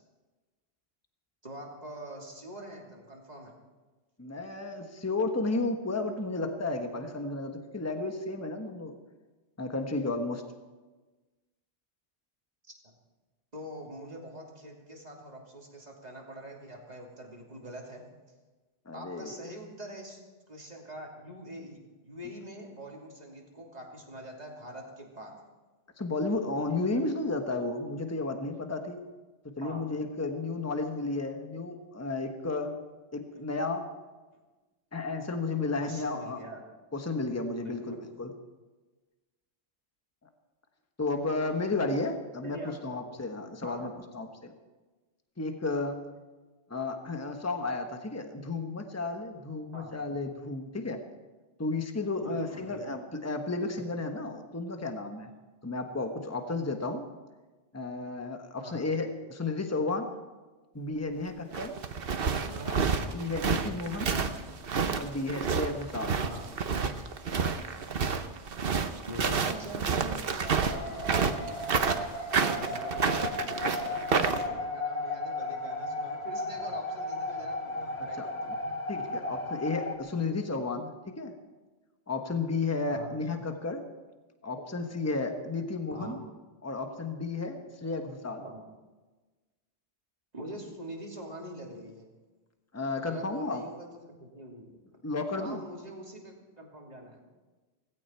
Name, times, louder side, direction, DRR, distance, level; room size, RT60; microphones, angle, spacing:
voice 1, 1.4-3.5 12.8-12.9 13.5-18.0 18.9-20.2 20.5-25.4 29.6-29.8 35.8-36.6 37.5-38.0 42.4-43.2 43.6-44.1 49.7-49.9 52.2-53.0 58.6-58.8 62.5-62.7 64.1-64.4 66.2-66.5 69.0-71.6 72.5-78.7 82.9-83.1 85.9-86.3 88.4-88.6 90.3-92.1 93.0-94.8 95.4-97.2, equal, 35° right, -1 dB, 3.0 m, -44 dB
voice 2, 4.2-8.9 9.6-10.4 18.8-19.3 26.0-29.0 29.4-32.8 33.1-33.9 34.9-36.4 36.9-38.3 41.0-42.6 42.8-44.5 45.4-46.0 46.7-51.0 51.6-55.3 55.6-57.1 57.7-60.1 60.7-61.7 62.7-64.1 65.0-66.2 78.0-78.5 78.9-81.3 82.1-83.8 84.4-86.2 86.6-88.4 92.7-93.6 95.0-95.6, left 3 dB, 15° left, 5 dB, 1.2 m, -33 dB
sound 1, 61.3-74.5, right 5 dB, 55° right, 1.1 m, -29 dB
sound 2, 70.4-80.0, left 2 dB, 60° left, 1.9 m, -35 dB
17.5 x 16.0 x 4.6 m, 1.2 s
omnidirectional pair, 1.2 m